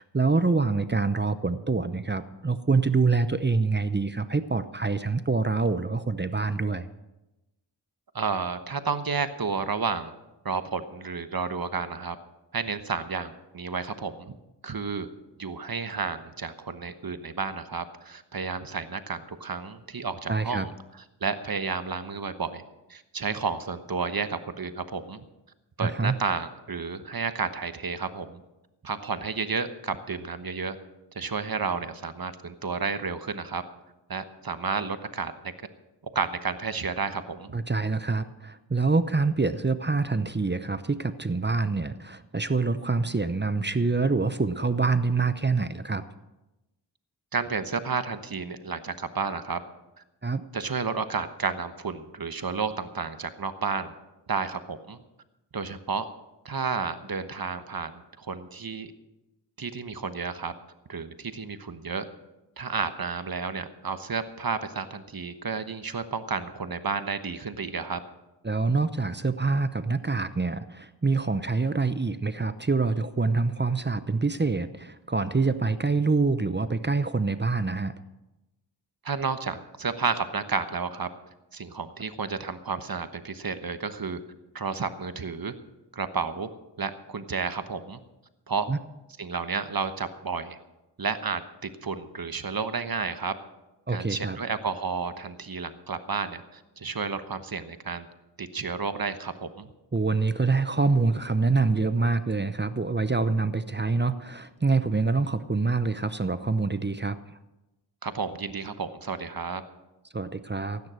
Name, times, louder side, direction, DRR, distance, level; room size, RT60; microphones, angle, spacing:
voice 1, 0.0-6.9 20.3-20.7 25.8-26.2 37.5-46.0 50.2-50.4 68.4-77.9 88.7-88.8 93.9-94.4 99.9-107.2 110.1-110.8, right 3 dB, 25° right, 12 dB, 0.8 m, -26 dB
voice 2, 8.1-10.1 10.4-12.2 12.5-14.4 14.6-15.1 15.4-20.7 21.2-22.6 22.9-25.2 25.8-28.4 28.8-30.8 31.1-33.6 34.1-35.3 36.1-37.5 47.3-49.6 50.5-53.9 54.3-55.0 55.5-56.1 56.4-58.9 59.6-60.5 60.9-62.1 62.6-68.0 79.0-81.1 81.5-84.2 84.5-85.5 85.9-86.5 86.8-88.0 88.5-88.7 89.2-90.6 91.0-93.3 93.9-98.1 98.4-99.7 108.0-109.6, right 5 dB, 55° right, 10 dB, 1.2 m, -31 dB
16.5 x 9.8 x 6.3 m, 0.98 s
cardioid pair, 40°, 44 cm